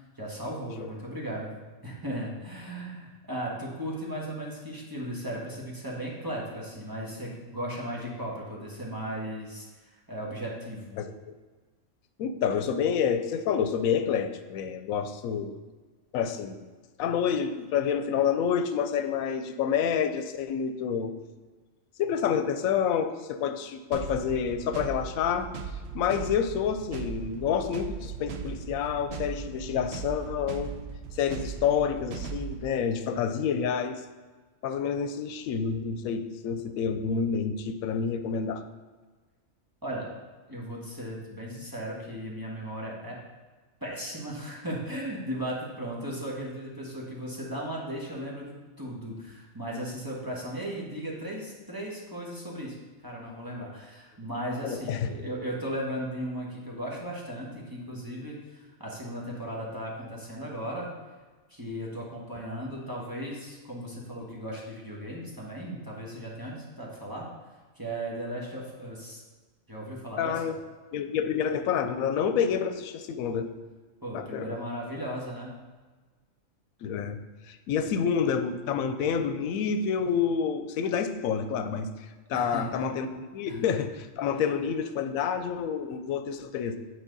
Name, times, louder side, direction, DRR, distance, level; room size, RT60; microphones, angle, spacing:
voice 1, 0.1-1.5 1.8-9.6 10.1-11.0 39.8-40.1 40.5-43.2 43.8-52.8 53.0-60.9 61.5-67.3 67.7-69.2 69.7-70.4 74.0-75.5 82.3-82.8 83.5-83.6 84.3-84.4, right 1 dB, 15° right, -4 dB, 1.3 m, -36 dB
voice 2, 12.2-15.5 16.1-16.6 17.0-21.1 22.0-25.5 25.9-30.7 31.1-34.0 34.6-38.6 54.6-55.1 70.2-70.5 70.9-73.5 74.1-74.6 76.8-77.2 77.5-81.9 82.3-86.8, left 7 dB, 90° left, 9 dB, 1.0 m, -28 dB
sound 1, 23.9-32.7, right 6 dB, 65° right, 0.7 m, -38 dB
8.8 x 4.7 x 3.9 m, 1.3 s
omnidirectional pair, 1.4 m